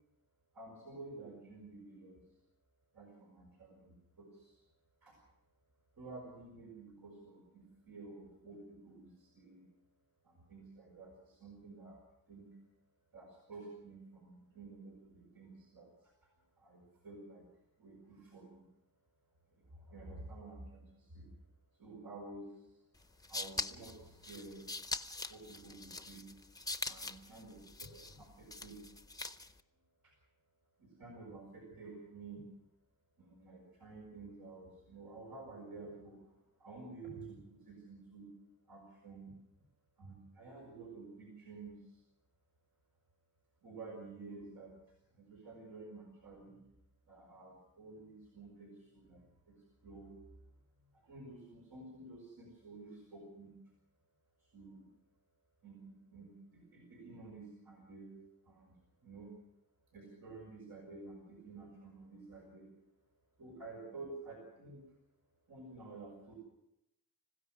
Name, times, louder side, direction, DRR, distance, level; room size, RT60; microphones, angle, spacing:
voice 1, 0.5-2.2 2.9-4.6 5.0-5.2 5.9-9.7 10.2-12.0 12.3-12.6 13.1-16.1 16.6-17.5 17.8-18.7 19.5-21.4 21.8-22.8 23.2-24.7 25.3-26.3 26.9-28.8 30.0-30.1 30.8-32.5 33.2-36.3 36.6-38.3 38.7-39.3 40.0-42.0 43.6-44.8 45.1-46.6 47.0-50.2 50.8-53.5 54.4-54.9 55.6-58.2 58.4-59.3 59.9-62.7 63.4-64.8 65.5-66.3, right 3 dB, 80° right, -1 dB, 6.0 m, -51 dB
sound 1, 23.0-29.6, left 2 dB, 10° left, 0.7 m, -43 dB
26.0 x 16.5 x 6.3 m, 0.86 s
wide cardioid pair, 170°, 35 cm